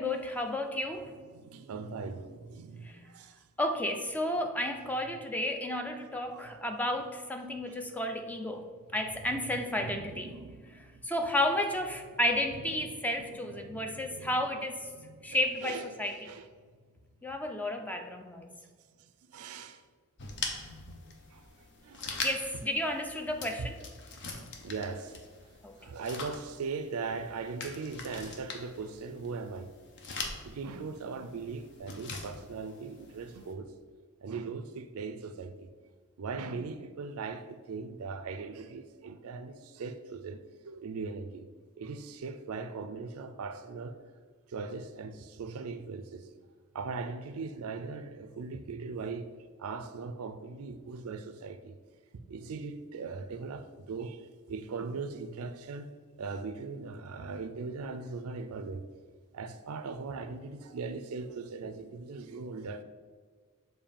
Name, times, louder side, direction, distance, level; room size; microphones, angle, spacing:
voice 1, 0.0-1.1 2.8-3.0 3.6-8.6 8.9-10.3 10.7-14.9 15.2-16.3 17.2-18.5 22.2-23.8 25.6-25.8, left 1 dB, 5° left, 0.4 m, -32 dB
voice 2, 1.3-3.3 6.3-6.4 9.8-11.0 13.3-14.5 15.0-15.4 15.6-15.8 16.2-16.4 19.3-19.8 21.3-21.4 21.8-22.3 23.6-23.7 24.6-25.2 25.8-29.7 30.4-33.7 34.2-35.7 36.2-41.4 41.8-44.0 44.5-46.3 46.7-49.3 49.6-51.7 52.3-54.2 54.5-55.9 56.2-58.9 59.3-62.8, right 4 dB, 75° right, 0.4 m, -39 dB
sound 1, 20.2-33.5, left 3 dB, 55° left, 0.8 m, -43 dB
7.0 x 2.7 x 5.1 m
head